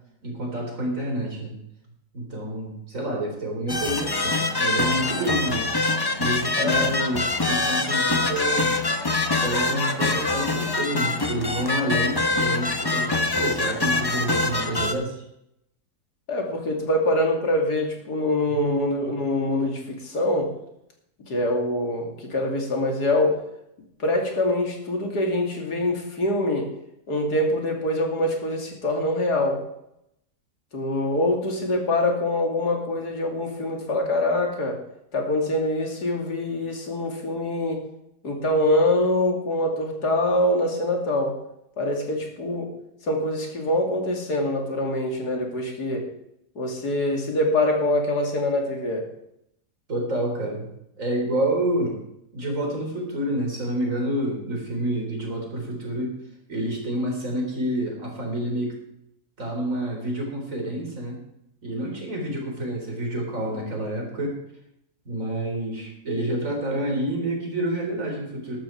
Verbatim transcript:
em contato com a internet, né? Então, sei lá, deve ter alguma informação. Mas é muito lindo. E os caras, eles são É, porque tu vai parando pra ver, tipo, no, no, mundo, no mundo de ficção, que é o que cada vez está mais real, praticamente tudo que a gente vê em filme, um tempo depois algumas coisas se tornam real. Tu, ou tu se depara com alguma coisa de algum filme e tu fala, caraca, tá acontecendo isso e eu vi isso num filme em tal ano, com um ator tal, na cena tal. Parece que é tipo, são coisas que vão acontecendo naturalmente, né? Depois que você se depara com aquela cena na T V. Total, cara. É igual De Volta no Futuro, né? Se eu não me engano, do filme do De Volta pro Futuro, eles têm uma cena que a família meio que tá numa videoconferência, né? E não tinha videoconferência, videocall naquela época, mas eles retrataram ali e meio que virou realidade no futuro.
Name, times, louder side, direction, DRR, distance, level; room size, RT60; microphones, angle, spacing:
voice 1, 0.2-1.6 2.1-5.7 6.2-8.7 9.4-15.2 49.9-50.7 51.0-52.0 52.3-56.2 56.5-58.7 59.4-61.2 61.6-64.4 65.1-68.6, right 1 dB, 55° right, 0 dB, 4.3 m, -28 dB
sound 1, 3.7-14.9, left 3 dB, 20° left, 0.7 m, -24 dB
voice 2, 6.6-6.9 16.3-20.5 21.3-23.4 24.0-26.7 27.1-29.6 30.7-34.8 35.1-37.8 38.2-41.3 41.8-42.7 43.0-46.0 46.6-49.0, left 1 dB, 80° left, 1 dB, 3.0 m, -24 dB
13.0 x 12.5 x 4.5 m, 0.79 s
omnidirectional pair, 1.7 m